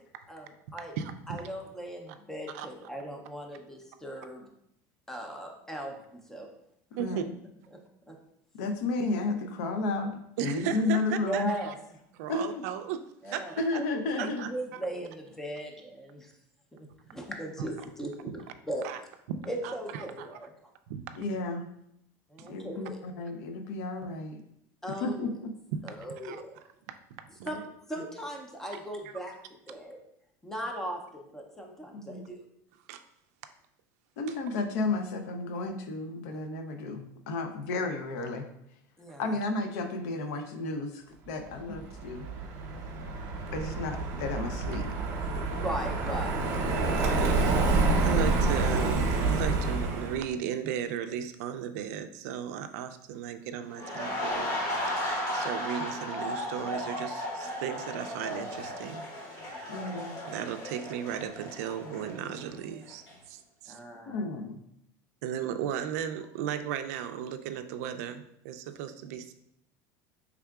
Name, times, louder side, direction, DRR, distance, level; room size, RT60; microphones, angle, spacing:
voice 1, 0.3-0.9 1.3-4.5 5.1-6.5 7.7-7.8 8.1-8.2 11.2-11.7 13.2-16.3 16.7-18.9 19.5-20.5 22.3-23.0 24.8-25.3 25.8-26.5 27.4-27.6 27.9-30.0 30.4-32.4 39.0-39.3 41.7-41.9 45.2-47.1 63.7-64.2, right 1 dB, 5° left, 2 dB, 0.4 m, -38 dB
voice 2, 1.0-1.4 2.5-2.7 7.0-7.2 10.4-11.7 12.2-13.0 13.3-13.6 14.2-14.5 17.6-17.7 18.8-19.0 19.3-19.4 19.6-20.3 20.9-21.2 26.2-26.4 26.9-27.6 32.9-33.0 46.9-47.4 48.0-54.6 54.9-59.0 59.3-59.7 60.3-63.8 65.2-69.3, right 9 dB, 80° right, 8 dB, 0.3 m, -36 dB
voice 3, 8.5-11.5 12.3-12.6 13.6-14.5 21.2-21.7 22.5-24.4 25.0-25.5 31.9-32.2 34.2-38.5 39.2-42.3 43.5-44.9 59.7-60.1 64.1-64.6, left 3 dB, 70° left, 6 dB, 0.5 m, -32 dB
Car passing by, 41.7-50.3, right 3 dB, 45° right, 0.8 m, -28 dB
sound 1, 53.7-62.6 62.9-63.1, equal, 45° left, 1.0 m, -35 dB
4.6 x 3.5 x 2.3 m, 0.77 s
cardioid pair, 160°, 8 cm